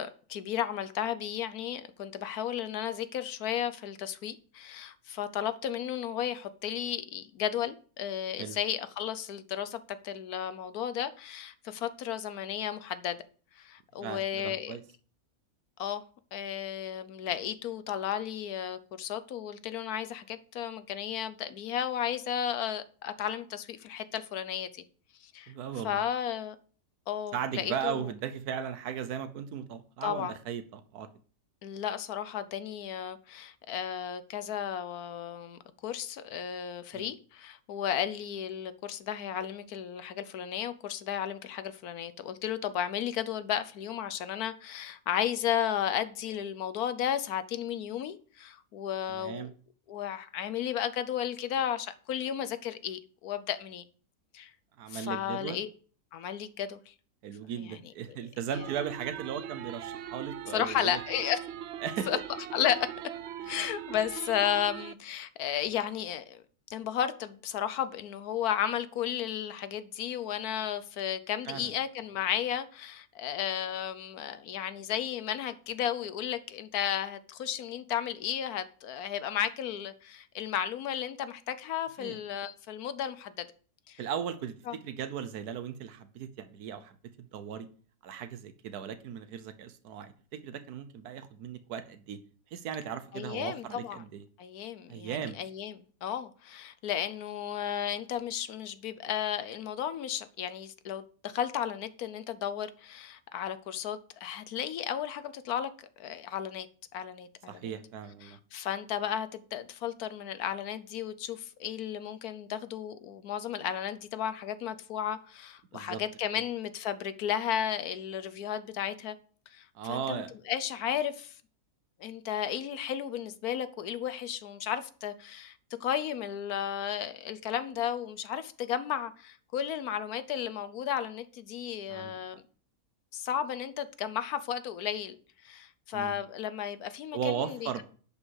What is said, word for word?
كبيرة عملتها بيه يعني، كنت باحاول إن أنا أذاكر شوية في التسويق، فطلبت منه إن هو يحط لي جدول آآ حلو. إزاي أخلّص الدراسة بتاعة الموضوع ده في فترة زمنية محددة، و فعلًا ده رقم كويس. آه، آمم، لقيته طلّع لي كورسات وقُلت له: "أنا عايزة حاجات مجانية أبدأ بيها وعايزة أ أتعلّم التسويق في الحتّة الفلانية دي." حلو أوي ف والله. آه، ساعدِك بقى لقيته وادّاكِ فعلًا حاجة زي ما كنتِ متوقعة والّا طبعًا. خيّب توقعاتِك؟ لأ صراحة ادّاني آآ كذا كورس آآ free، حلو. وقال لي الكورس ده هيعلّمِك الحاجة الفلانية، والكورس ده هيعلّمِك الحاجة الفلانية. طب قُلت له: "طب اعمل لي جدول بقى في اليوم عشان أنا عايزة أدّي للموضوع ده ساعتين من يومي، و تمام. واعمل لي بقى جدول كده عش كل يوم أذاكر إيه، وأبدأ منين." عمل لِك جدول. فلقيت عمل لي الجدول. حلو جدًا. فيعني التزمتِ بقى بالحاجات اللي هو كان بيرشحها لِك صراحة ويقول لأ، لِك صراحة لأ. بس آمم، آآ يعني انبهرت بصراحة بإنه هو عمل كل الحاجات دي، وأنا في كام فعلًا. دقيقة كان معايا آمم، يعني زي منهج كده ويقول لك أنت هتخش منين تعمل إيه، هت هيبقى معاك ال المعلومة اللي أنت محتاجها في تمام. ال في المدة المحددة. في الأول كنتِ ف تفتكري جدول زي ده لو أنتِ اللي حبيتِ تعمليه أو حبيتِ تدوّري على حاجة زي كده ولكن من غير ذكاء اصطناعي، تفتكري ده كان ممكن بقى ياخد منِّك وقت قد إيه؟ بحيث يعني تعرفي كده هو أيام وفّر عليكِ طبعًا، قد إيه؟ أيام، يعني أيام. أيام، آه، لإنه آه، أنت مش مش بيبقى الموضوع مش يعني س لو دخلت على النت إن أنت تدوّر على كورسات، هتلاقي أول حاجة بتطلع لك آآ إعلانات، إعلانات، صحيح إعلانات، فعلًا والله. فأنت بقى هتبدأ تفلتر من الإعلانات دي وتشوف إيه اللي ممكن تاخده، ومعظم الإعلانات دي طبعًا حاجات مدفوعة، وحاجات بالضبط أكيد. كمان متفبرك لها الريفيوهات بتاعتها، فأنت ما آه. بتبقاش عارف أنت إيه الحلو بالنسبة لك وإيه الوِحِش، ومش عارف ت تقيّم ال الكلام ده، ومش عارف تجمّع كل المعلومات اللي موجودة على النت دي، فعلًا. آه، صعب إن أنت تجمّعها في وقت قليل، إمم. فلمّا يبقى في مكان هو بيج وفّر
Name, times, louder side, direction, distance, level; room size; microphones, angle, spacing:
voice 1, 0.0-13.2 13.6-14.8 15.8-16.0 16.3-24.8 25.2-25.5 25.8-26.6 27.1-28.1 30.0-30.3 31.6-49.5 49.9-53.8 54.3-54.5 54.9-55.7 56.1-56.9 57.6-58.2 58.5-58.7 60.5-61.4 62.1-62.2 62.5-62.9 63.4-66.4 66.7-83.5 83.9-84.0 84.7-84.8 93.1-94.0 94.4-105.7 106.0-106.7 106.9-107.7 108.2-119.2 119.5-121.4 122.0-125.5 125.8-132.4 133.1-135.2 135.4-137.8, left 10 dB, 80° left, 1.3 m, -34 dB
voice 2, 14.0-14.8 25.5-26.0 27.3-31.1 36.9-37.1 49.1-49.5 54.8-55.6 57.2-61.0 61.8-62.1 71.5-71.7 82.0-82.2 84.0-86.9 87.2-87.7 88.0-92.2 92.5-94.2 94.9-95.4 107.5-108.4 115.7-116.0 119.7-120.3 131.9-132.1 135.9-136.2 137.1-137.8, right 8 dB, 85° right, 1.4 m, -37 dB
sound 1, 58.5-64.9, right 10 dB, 65° right, 0.7 m, -41 dB
10.5 x 5.3 x 6.4 m
omnidirectional pair, 1.6 m